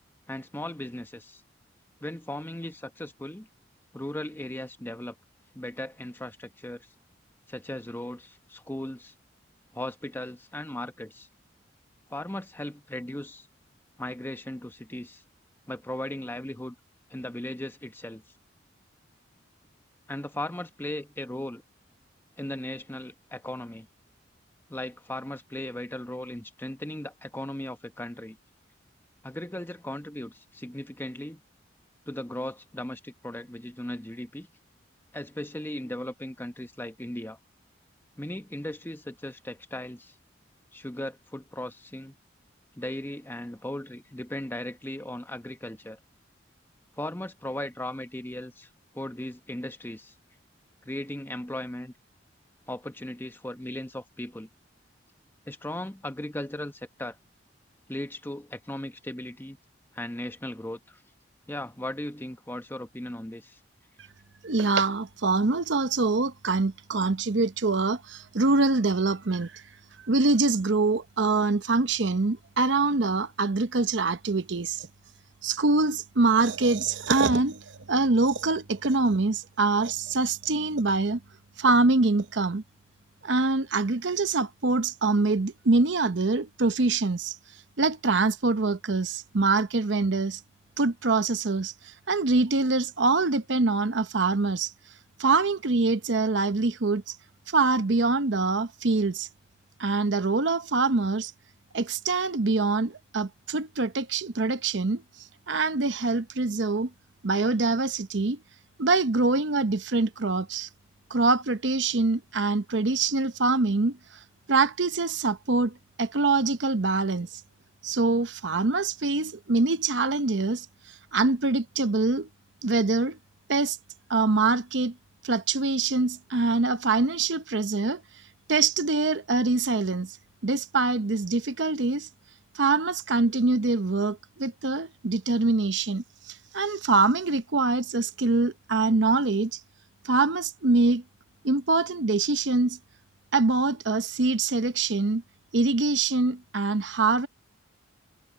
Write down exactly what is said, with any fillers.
and small businesses. When farming is successful, rural areas develop better infrastructures such as roads, schools, hospitals, and markets. Farmers help reduce migration to cities by providing livelihood in the villages itself. And the farmers play a role in the national economy. Like farmers play a vital role in strengthening the economy of a country. Agriculture contributes significantly to the gross domestic product, which is known as G D P, especially in developing countries like India. Many industries such as textiles, sugar, food processing, dairy, and poultry depend directly on agriculture. Farmers provide raw materials for these industries, creating employment opportunities for millions of people. A strong agricultural sector leads to economic stability and national growth. Yeah, what do you think? What's your opinion on this? Yeah, farmers also can contribute to a rural development. Villages grow and function around uh, agricultural activities. Schools, markets, and uh, local economies are sustained by a farming income. And agriculture supports uh, med- many other professions like transport workers, market vendors, food processors, and retailers all depend on uh, farmers. Farming creates uh, livelihoods far beyond the fields, and the role of farmers extend beyond uh, food protection, production, and they help preserve biodiversity by growing uh, different crops. Crop rotation and traditional farming practices support ecological balance. So, farmers face many challenges unpredictable weather, pests, uh, market fluctuations, and a financial pressure test their uh, resilience. Despite these difficulties, farmers continue their work with uh, determination. And farming requires a skill and knowledge. Farmers make important decisions about a seed selection, irrigation, and harvest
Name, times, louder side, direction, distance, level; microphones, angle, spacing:
voice 1, 0.3-1.4 2.0-3.5 3.9-5.1 5.5-6.9 7.5-9.1 9.7-11.3 12.1-13.5 14.0-15.2 15.7-16.7 17.1-18.2 20.1-21.6 22.4-23.9 24.7-28.4 29.2-31.4 32.1-34.5 35.1-37.4 38.2-40.1 40.7-42.1 42.8-46.0 47.0-48.7 48.9-50.1 50.8-51.9 52.7-54.5 55.5-57.2 57.9-59.6 59.9-61.0 61.5-63.6, left 1 dB, 10° left, 1.0 m, -37 dB
voice 2, 64.4-69.6 70.0-74.9 75.4-81.2 81.6-82.6 83.2-87.4 87.8-90.4 90.8-91.7 92.1-94.7 95.2-97.1 97.5-99.3 99.8-101.3 101.7-105.0 105.5-106.9 107.2-108.4 108.8-110.7 111.1-114.0 114.5-117.4 117.8-120.7 121.1-122.3 122.6-123.2 123.5-123.8 124.1-124.9 125.2-128.0 128.5-130.2 130.4-132.1 132.5-139.6 140.0-141.0 141.4-142.8 143.3-145.2 145.5-147.3, right 3 dB, 70° right, 0.8 m, -24 dB
head